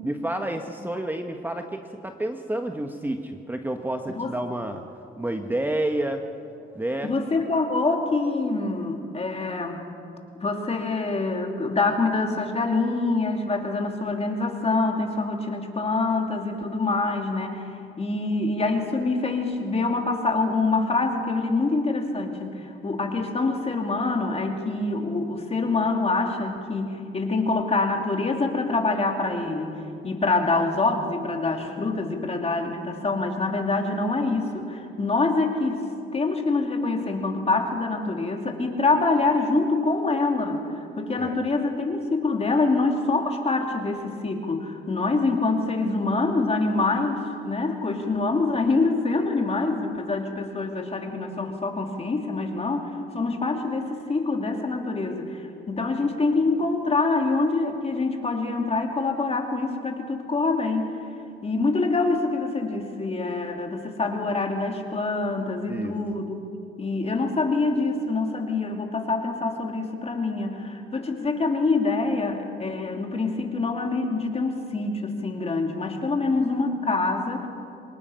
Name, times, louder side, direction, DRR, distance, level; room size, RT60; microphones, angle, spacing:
voice 1, 0.0-4.8 5.2-6.3 6.7-7.1 41.2-41.4 48.7-48.8 65.7-65.9, right 1 dB, 10° right, 5 dB, 1.2 m, -29 dB
voice 2, 7.0-9.8 10.4-29.8 30.0-35.8 36.1-40.6 41.0-60.9 61.4-66.4 66.8-77.5, left 3 dB, 30° left, 3 dB, 2.9 m, -25 dB
24.5 x 19.5 x 5.7 m, 2.5 s
cardioid pair, 90°, 20 cm